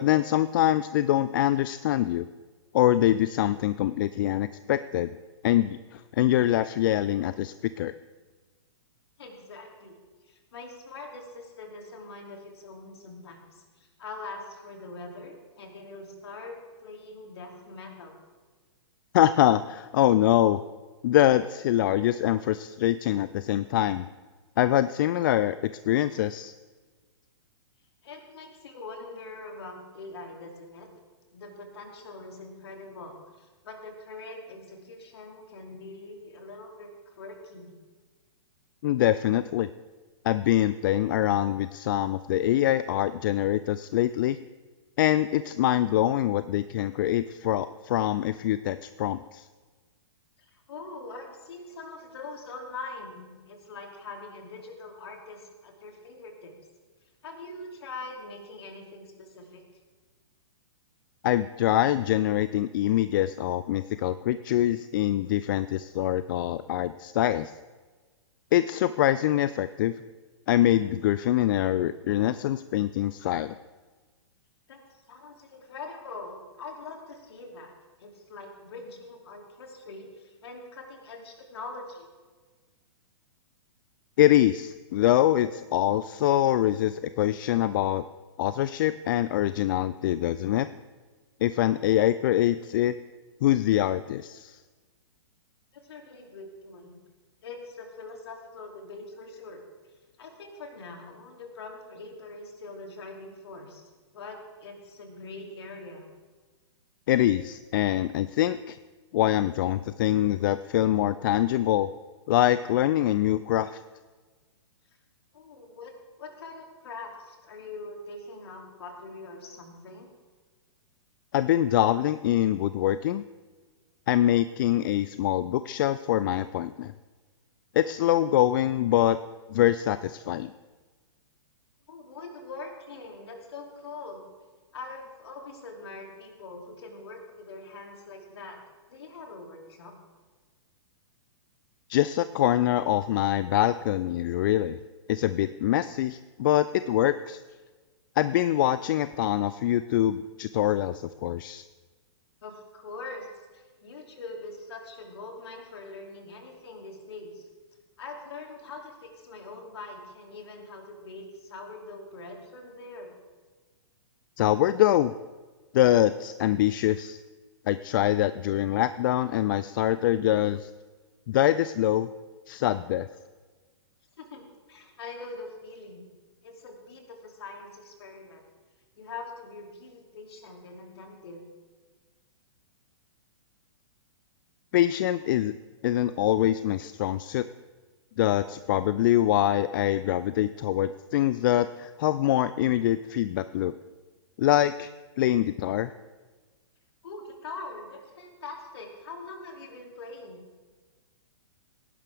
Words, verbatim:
But then sometimes they don't understand you, or they do something completely unexpected, and and you're left yelling at the speaker. Exactly. My smart assistant has a mind of its own sometimes. I'll ask for the weather, and it'll start playing death metal. Haha, oh no. That's hilarious and frustrating at the same time. I've had similar experiences. It makes you wonder about A I, doesn't it? The potential is incredible, but the current execution can be a little bit quirky. Definitely. I've been playing around with some of the A I art generators lately, and it's mind blowing what they can create fro- from a few text prompts. Oh, I've seen some of those online. It's like having a digital artist at your fingertips. Have you tried making anything specific? I've tried generating images of mythical creatures in different historical art styles. It's surprisingly effective. I made the griffin in a Renaissance painting style. That sounds incredible. I'd love to see that. It's like bridging art history and cutting edge technology. It is, though it also raises a question about authorship and originality, doesn't it? If an A I creates it, who's the artist? That's a really good point. It's a philosophical debate for sure. I think for now, the prompt creator is still the driving force, but it's a gray area. It is, and I think why I'm drawn to things that feel more tangible, like learning a new craft. Oh, what what kind of crafts are you taking up pottery or something? I've been dabbling in woodworking. I'm making a small bookshelf for my appointment. It's slow going, but very satisfying. Oh, woodworking. That's so cool. I've always admired people who can work with their hands like that. Do you have a workshop? Just a corner of my balcony, really. It's a bit messy, but it works. I've been watching a ton of YouTube tutorials, of course. Of course. YouTube is such a goldmine for learning anything these days. I've learned how to fix my own bike and even how to bake sourdough bread from there. Sourdough! That's ambitious. I tried that during lockdown and my starter just died a slow, sad death. I know the feeling. It's a bit of a science experiment. You have to be really patient and attentive. Patient is, isn't always my strong suit. That's probably why I gravitate towards things that have more immediate feedback loop. Like playing guitar. Oh, guitar! That's fantastic. How long have you been playing?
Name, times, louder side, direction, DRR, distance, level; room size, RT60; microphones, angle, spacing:
voice 1, 0.0-2.3 2.7-5.1 5.4-7.9 19.1-20.6 21.0-24.1 24.6-26.5 38.8-39.7 40.2-44.4 45.0-49.5 61.2-67.5 68.5-69.9 70.5-73.5 84.2-88.0 88.4-90.7 91.4-92.9 93.4-94.6 107.1-108.8 109.1-111.9 112.3-113.8 121.3-123.2 124.1-126.9 127.7-129.2 129.5-130.5 141.9-144.8 145.1-147.4 148.2-151.6 164.4-165.1 165.7-167.2 167.7-170.7 171.3-172.1 172.5-173.1 184.7-185.5 185.8-187.5 188.2-193.7 194.4-194.9 195.2-195.9, left 13 dB, 50° left, 14 dB, 0.4 m, -24 dB
voice 2, 9.2-10.0 10.2-18.2 28.0-30.9 31.3-37.7 50.5-56.5 57.2-59.6 74.7-77.7 78.0-82.1 95.7-97.0 97.4-99.6 100.2-103.8 104.1-106.1 115.3-115.9 116.2-120.1 131.9-134.3 134.7-138.6 138.9-139.9 152.4-157.5 158.0-163.1 174.2-176.1 176.4-178.4 179.0-181.5 197.0-200.5, left 3 dB, 65° left, 2 dB, 2.7 m, -43 dB
17.5 x 11.0 x 3.5 m, 1.4 s
figure-of-eight pair, 115°, 15 cm